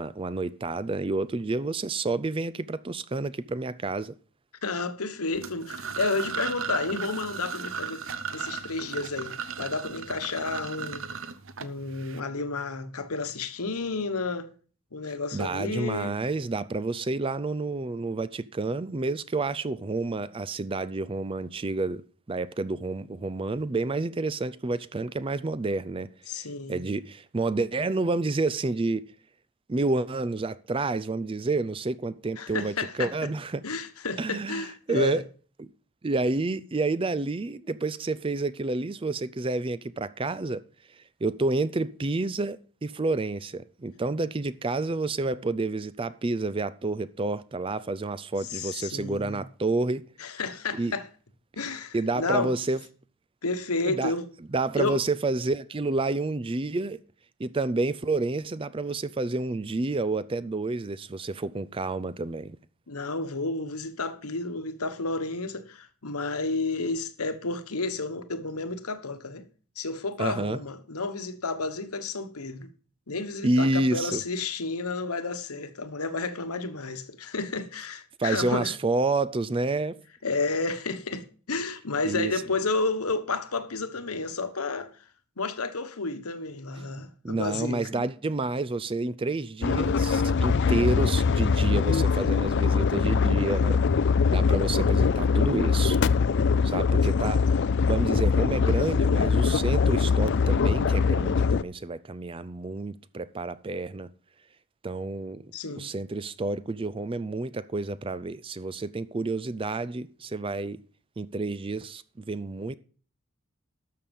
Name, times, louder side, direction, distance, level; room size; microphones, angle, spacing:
voice 1, 0.0-4.1 15.3-22.0 22.3-29.1 29.7-33.7 34.2-35.2 35.6-35.7 36.0-40.6 41.2-50.1 50.8-50.9 51.9-52.8 53.9-54.1 54.5-57.0 57.4-62.6 70.2-70.6 73.4-74.2 78.2-80.0 82.0-82.3 87.2-93.8 94.3-96.0 96.6-97.4 97.9-104.1 104.8-110.8 111.2-112.8, right 3 dB, 25° right, 0.4 m, -29 dB
voice 2, 4.6-11.1 11.6-14.5 14.9-16.1 26.3-26.8 32.4-33.1 33.6-35.2 48.5-49.4 50.2-51.1 51.6-52.5 53.4-54.3 54.8-55.0 62.9-69.5 69.8-72.7 73.1-78.7 80.2-84.9 85.4-88.0 105.5-105.9, left 3 dB, 85° left, 1.3 m, -31 dB
sound 1, 5.4-12.2, right 6 dB, 60° right, 0.8 m, -36 dB
sound 2, 89.6-101.6, left 5 dB, 55° left, 0.4 m, -23 dB
12.5 x 6.6 x 5.4 m
head